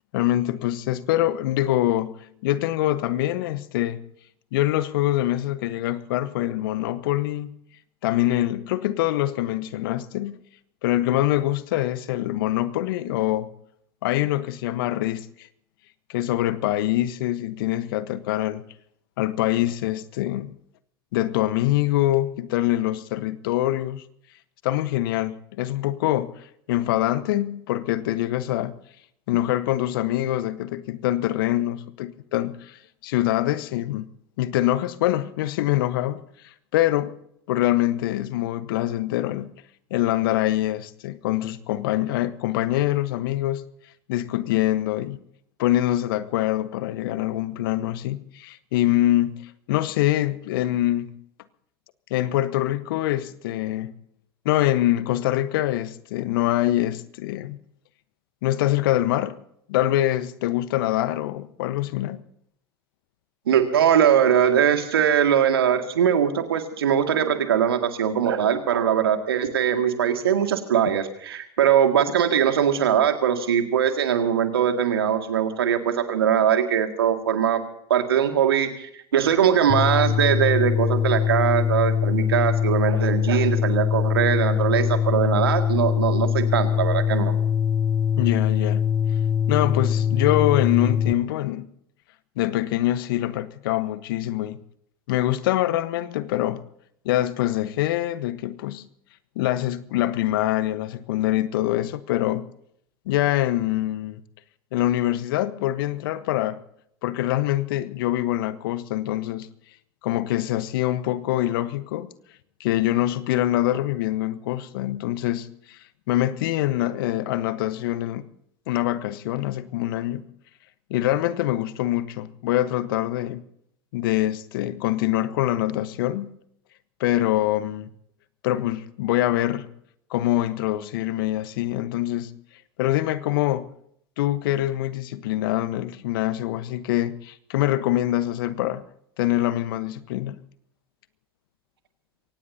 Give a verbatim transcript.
Realmente, pues, espero digo, yo tengo también, este, yo los juegos de mesa que llegué a jugar fue el Monopoly, también el creo que todos los que mencionaste, pero el que más me gusta es el Monopoly o hay uno que se llama Risk, que es sobre países y tienes que atacar al, al país, este, de tu amigo, quitarle los territorios. Está muy genial. Es un poco enfadante porque te llegas a enojar con tus amigos de que te quitan terrenos o te quitan ciudades y, y te enojas. Bueno, yo sí me enojaba, pero pues realmente es muy placentero el, el andar ahí este, con tus compañ- eh, compañeros, amigos, discutiendo y poniéndose de acuerdo para llegar a algún plano así. Y mm, no sé, en, en Puerto Rico, este, no, en Costa Rica, este, no hay, este, no está cerca del mar. Tal vez te gusta nadar o, o algo similar. No, no, la verdad, este, lo de nadar sí me gusta, pues sí me gustaría practicar la natación como tal, pero la verdad, este, en mis países hay muchas playas, pero básicamente yo no sé mucho nadar, pero sí, pues en algún momento determinado sí me gustaría pues aprender a nadar y que esto forma parte de un hobby. Yo soy como que más de, de, de cosas de la casa, de estar en mi casa y obviamente del gym, de salir a correr, de naturaleza, pero de nadar no, no, no soy tanto, la verdad que no. Ya, ya. No, pues yo en un tiempo, en, de pequeño sí lo practicaba muchísimo y me gustaba realmente, pero ya después dejé de que pues las es- la primaria, la secundaria y todo eso, pero ya en, en la universidad volví a entrar para, porque realmente yo vivo en la costa, entonces como que se hacía un poco ilógico que yo no supiera nadar viviendo en costa, entonces me metí en, na- eh, a natación en una vacación hace como un año y realmente me gustó mucho. Voy a tratar de, de este, continuar con la natación, pero, mm, pero pues voy a ver cómo introducirme y así. Entonces, pero dime cómo tú que eres muy disciplinado en el gimnasio o así, ¿qué, qué me recomiendas hacer para tener la misma disciplina?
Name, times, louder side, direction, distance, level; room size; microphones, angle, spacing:
voice 1, 0.1-4.0 4.5-7.5 8.0-10.4 10.8-13.5 14.0-15.5 16.1-18.6 19.2-20.5 21.1-24.0 24.6-28.7 29.3-34.1 34.4-36.2 36.7-37.1 37.5-39.5 39.9-43.6 44.1-45.2 45.6-51.2 52.1-53.9 54.4-57.6 58.4-59.4 59.7-62.2 88.2-88.8 89.5-91.7 92.4-94.6 95.1-96.6 97.0-98.9 99.4-102.4 103.1-104.2 104.7-106.6 107.0-109.5 110.0-112.1 112.6-115.8 116.1-118.2 118.7-120.3 120.9-123.4 123.9-126.4 127.0-127.9 128.4-129.7 130.1-132.3 132.8-133.7 134.2-138.8 139.2-140.4, left 14 dB, 65° left, 1.1 m, -24 dB
voice 2, 63.5-77.6 77.9-87.3, right 9 dB, 75° right, 2.1 m, -21 dB
sound 1, 79.7-91.1, left 7 dB, 40° left, 0.7 m, -22 dB
23.5 x 18.5 x 2.8 m
figure-of-eight pair, 80°, 13 cm